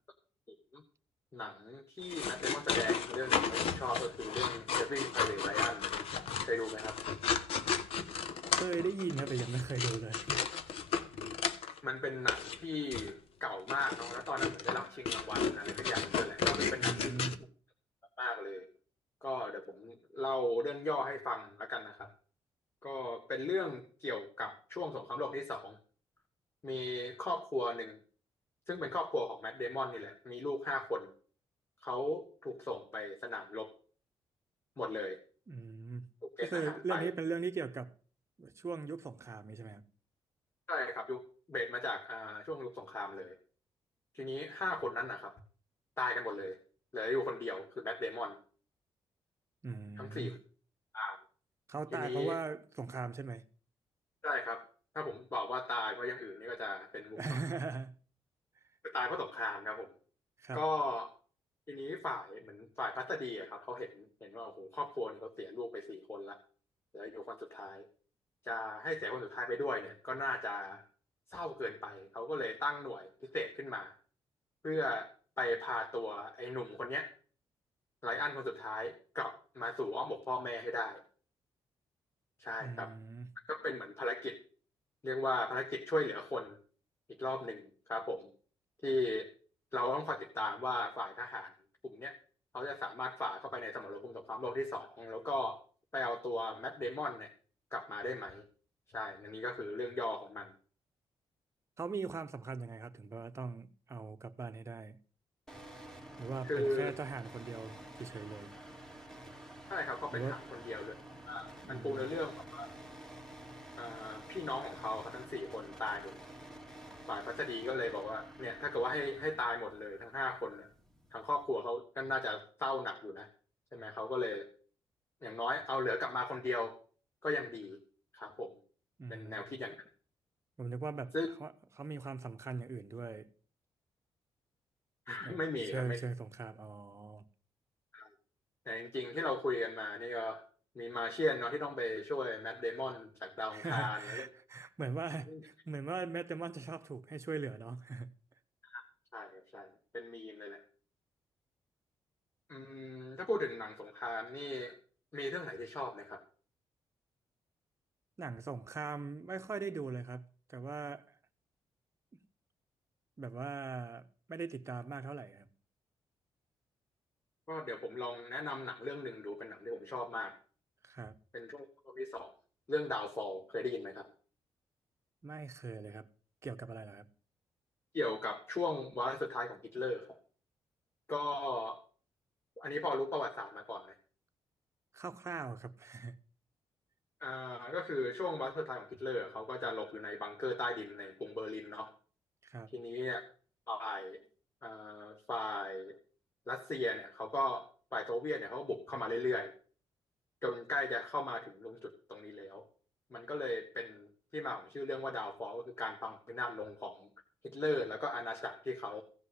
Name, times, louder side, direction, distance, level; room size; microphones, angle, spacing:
voice 1, 0.5-0.8 1.3-5.8 6.4-7.0 11.8-17.2 18.2-18.7 19.2-22.1 22.8-25.8 26.6-28.0 28.7-31.1 31.8-33.7 34.8-35.2 36.4-37.1 40.7-41.2 41.5-43.3 44.1-45.3 46.0-46.6 46.9-48.4 50.0-50.4 50.9-51.2 51.9-52.4 54.2-54.6 54.9-57.4 58.8-59.9 60.5-61.1 61.7-66.4 66.9-67.8 68.4-70.8 71.3-73.9 74.6-75.1 75.4-77.1 78.0-81.0 82.4-82.9 83.5-84.4 85.0-86.6 87.2-88.3 88.8-89.3 89.7-91.5 91.8-92.1 92.5-95.6 95.9-97.3 97.7-98.4 98.9-100.5 106.4-106.9 109.7-111.0 111.3-112.7 113.8-116.2 117.1-120.7 121.1-123.3 123.7-124.5 125.2-126.8 127.2-127.8 128.1-128.6 129.1-129.7 131.1-131.3 135.1-136.0 137.9-138.1 138.7-140.4 140.7-144.3 145.3-145.4 148.6-148.8 149.1-150.6 152.5-154.8 155.1-156.2 167.5-170.4 171.3-172.3 172.7-174.1 177.9-180.2 181.1-181.8 182.6-183.9 187.2-191.9 192.7-193.2 193.7-194.2 194.6-196.0 196.5-197.7 197.9-199.5 200.4-202.6 203.1-207.1 207.4-209.0, left 2 dB, 25° left, 1.4 m, -38 dB
sound 1, 2.0-11.8 12.3-12.6 12.9-13.1 13.7-17.3, left 7 dB, 75° left, 1.1 m, -34 dB
voice 2, 8.5-10.5 16.8-17.5 35.5-36.1 36.4-37.9 38.4-39.8 49.6-50.3 51.7-53.4 57.2-57.9 60.4-60.6 82.6-83.3 101.8-105.0 106.2-108.5 110.1-110.4 111.6-112.1 129.0-129.4 130.6-131.1 131.4-133.3 135.2-135.4 135.6-137.2 143.5-148.1 158.2-161.2 163.2-165.5 170.8-171.1 175.2-176.1 176.4-177.1 184.9-186.2 192.4-192.7, right 4 dB, 30° right, 1.0 m, -40 dB
sound 2, 105.5-121.4, right 1 dB, 5° left, 2.4 m, -51 dB
16.0 x 5.5 x 8.1 m
cardioid pair, 125°, 10 cm